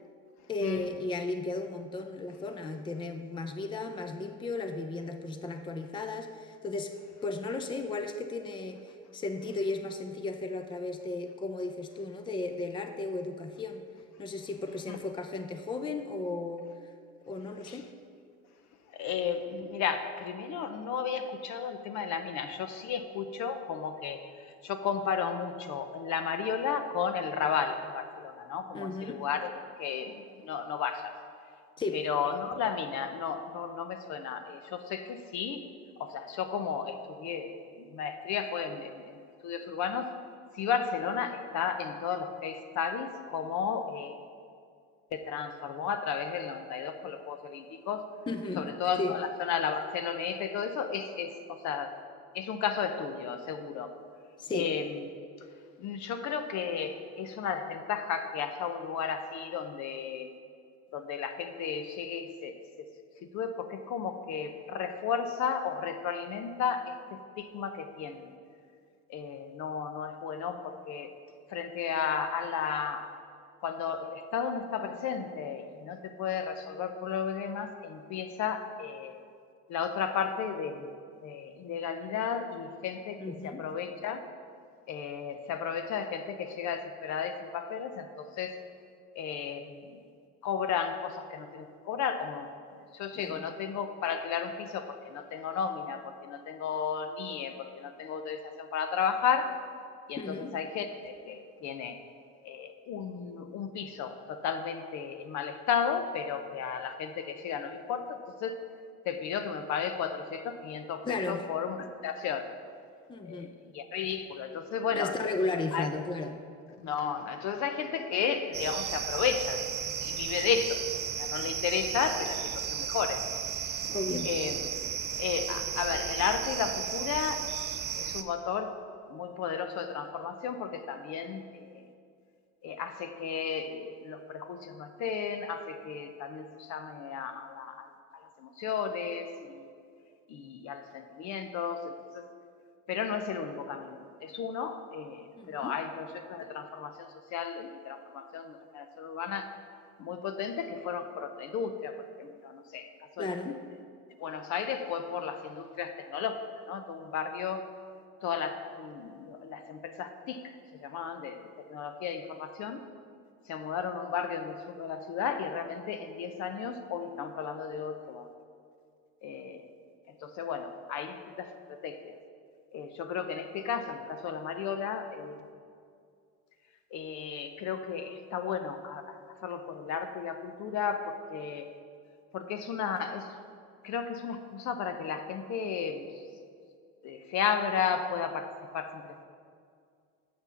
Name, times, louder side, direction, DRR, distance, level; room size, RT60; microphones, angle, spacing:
voice 1, 0.5-13.8 14.2-16.6 17.3-17.9 28.7-29.2 31.8-32.1 48.3-48.7 49.0-49.1 54.4-54.7 83.2-83.7 93.2-93.5 100.2-100.5 111.0-111.5 113.1-113.5 114.9-116.5 123.8-124.4 145.4-145.7 153.2-153.6, left 3 dB, 15° left, 7 dB, 0.5 m, -35 dB
voice 2, 18.9-29.5 29.8-31.2 31.9-35.6 36.0-40.1 40.5-44.2 45.1-48.1 48.6-52.0 52.3-53.9 54.5-55.1 55.8-60.3 60.9-62.6 63.2-68.3 69.1-71.1 71.5-73.1 73.6-79.1 79.7-80.9 81.2-84.2 84.9-88.6 89.2-90.0 90.4-92.5 92.9-99.6 100.1-102.0 102.4-108.6 109.1-112.5 113.2-115.2 115.5-115.9 116.8-119.7 120.0-120.8 121.2-123.2 124.2-124.6 125.2-127.5 127.9-128.8 129.1-131.9 132.6-137.9 138.1-139.7 140.3-142.2 142.9-149.6 150.0-153.6 154.2-157.7 158.2-160.5 160.8-162.8 163.5-168.3 169.2-169.7 170.1-172.1 172.7-175.4 176.9-181.7 182.3-183.3 183.8-186.2 187.0-189.2, left 7 dB, 65° left, 8 dB, 0.7 m, -34 dB
sound 1, 118.5-128.2, right 8 dB, 35° right, 0.5 m, -34 dB
7.7 x 6.0 x 5.6 m, 2.2 s
supercardioid pair, 95°, 32 cm